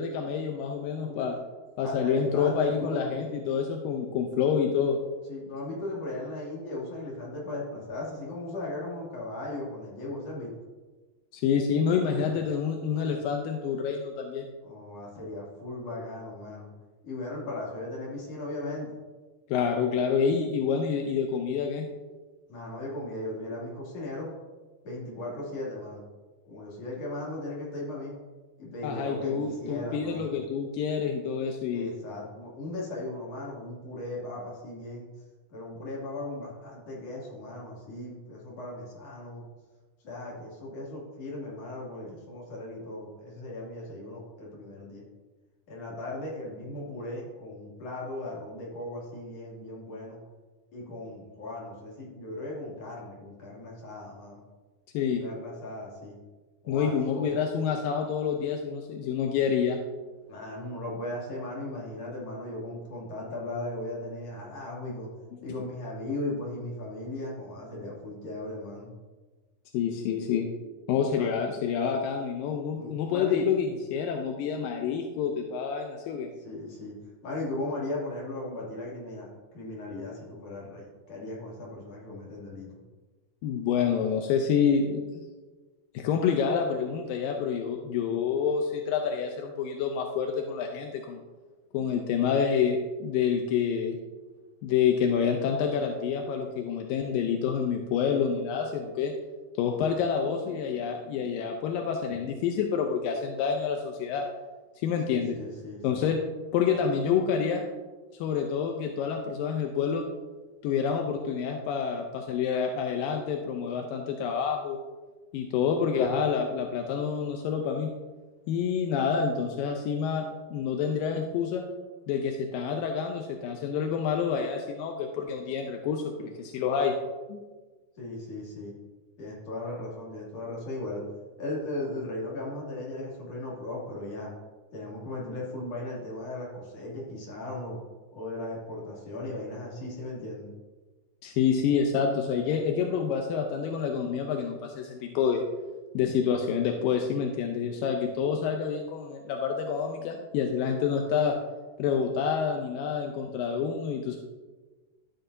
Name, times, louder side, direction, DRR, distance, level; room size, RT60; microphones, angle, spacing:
voice 1, 0.0-1.4 1.8-5.0 11.3-14.5 19.5-21.9 28.8-31.9 54.9-55.2 56.7-59.8 69.7-70.5 70.9-76.3 83.4-85.3 85.9-91.2 91.7-94.0 94.6-99.1 99.6-104.3 104.8-105.4 105.8-106.2 106.5-107.6 108.2-110.0 110.6-114.8 115.3-117.9 118.5-121.6 122.1-127.0 127.3-127.4 141.2-145.4 145.9-151.4 151.8-154.2, left 7 dB, 80° left, 3 dB, 2.2 m, -28 dB
voice 2, 1.0-1.3 1.8-3.1 5.3-10.5 12.0-12.3 14.6-16.7 17.0-18.9 22.5-24.3 24.8-26.0 26.5-28.2 28.6-30.3 31.7-35.1 35.5-39.5 40.0-45.0 45.7-50.2 50.7-54.4 55.1-56.2 56.6-57.3 60.3-65.1 65.4-68.9 71.2-71.3 72.8-73.4 76.4-76.9 77.2-82.8 105.0-106.1 128.0-128.7 129.2-131.0 131.4-134.3 134.7-137.8 138.1-140.5, left 2 dB, 45° left, -5 dB, 3.5 m, -37 dB
12.5 x 9.0 x 2.7 m, 1.3 s
omnidirectional pair, 4.5 m